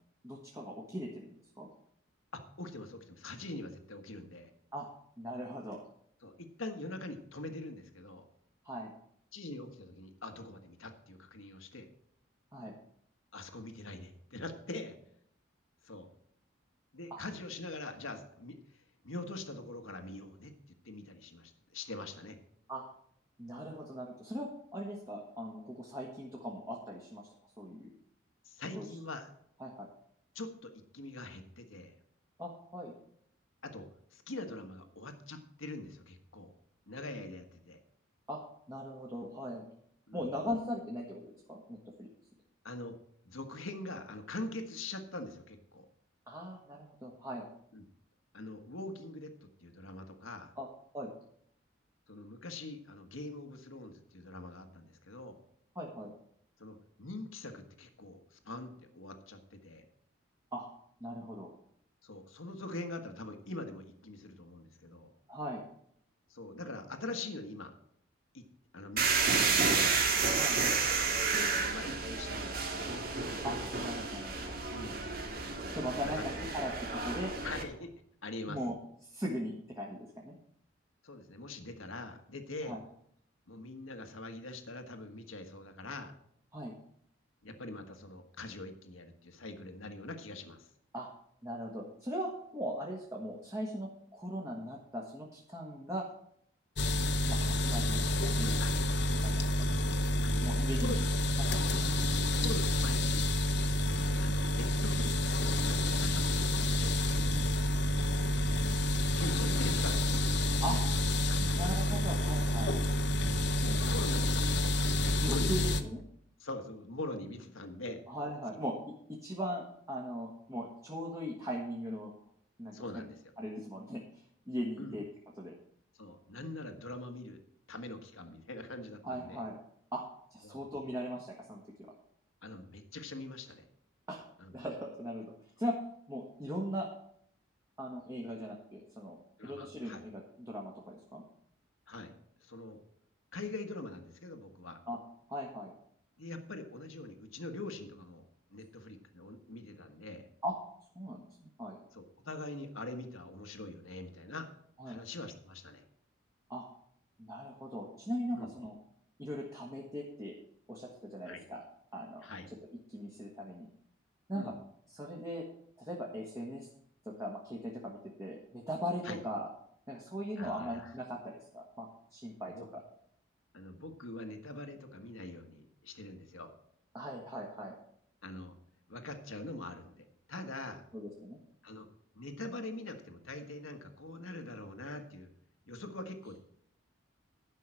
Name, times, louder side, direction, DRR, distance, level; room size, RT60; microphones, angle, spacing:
voice 1, 0.2-1.7 4.7-4.9 5.2-5.8 8.6-8.9 12.5-12.7 17.1-17.2 22.7-22.8 23.4-27.3 27.6-27.9 28.7-28.8 29.6-29.9 32.4-32.9 38.3-38.4 38.7-39.6 40.1-42.1 46.3-47.4 50.6-50.7 50.9-51.1 55.7-56.1 60.5-60.7 61.0-61.5 65.3-65.6 70.3-70.6 73.4-74.5 75.7-77.4 78.5-78.7 79.0-80.3 82.6-82.8 86.5-86.7 90.9-91.1 91.4-96.0 97.2-98.5 99.1-99.5 100.4-100.9 101.4-101.6 110.6-110.8 111.5-112.8 115.2-116.0 118.1-122.1 122.6-123.0 123.4-124.0 124.5-125.0 125.4-125.5 129.0-129.6 129.9-130.0 130.3-131.6 134.1-134.2 134.5-135.3 135.6-135.8 136.1-136.9 137.8-139.2 139.4-141.2 144.9-145.0 145.3-145.7 150.4-150.5 150.9-151.8 154.8-155.0 156.5-156.6 157.2-158.8 159.2-160.3 160.7-161.6 161.9-162.3 162.9-163.7 164.3-164.5 164.9-165.5 165.8-166.7 167.0-169.5 169.9-172.8 176.9-177.8 180.9-181.4, equal, 15° right, -2 dB, 1.7 m, -39 dB
voice 2, 2.3-4.5 6.2-8.3 9.3-11.9 13.3-14.9 15.8-16.1 16.9-18.6 19.0-20.5 20.8-22.4 28.4-29.3 30.3-31.9 33.6-36.5 36.9-37.8 40.1-40.3 42.6-43.0 43.2-45.8 47.7-47.8 48.3-50.5 52.1-55.4 56.6-59.8 62.0-65.1 66.3-67.7 68.3-68.4 68.7-70.0 71.0-73.0 74.7-75.0 75.9-76.3 77.4-77.9 78.2-78.6 81.0-82.8 83.5-86.1 87.4-90.7 98.6-98.7 100.2-101.2 102.2-103.3 104.2-107.6 108.4-108.7 109.1-110.8 111.2-111.6 113.6-115.6 116.4-118.0 118.5-118.6 122.7-123.2 124.8-125.0 126.0-127.4 127.7-129.4 130.4-130.6 132.4-133.6 134.4-134.5 139.4-140.0 141.9-142.1 142.4-142.8 143.3-144.8 146.2-150.3 151.9-154.5 154.8-155.8 158.3-158.5 161.2-161.4 162.2-162.5 164.3-164.5 169.0-169.2 170.4-170.9 172.4-172.7 173.5-176.5 178.2-178.6 178.9-180.8 181.6-181.9 182.1-185.3 185.7-186.4, left 2 dB, 90° left, 7 dB, 1.5 m, -44 dB
sound 1, 69.0-77.6, right 4 dB, 50° right, 1.8 m, -31 dB
sound 2, 96.8-115.8, left 1 dB, 60° left, 0.9 m, -29 dB
11.5 x 5.6 x 7.7 m, 0.67 s
head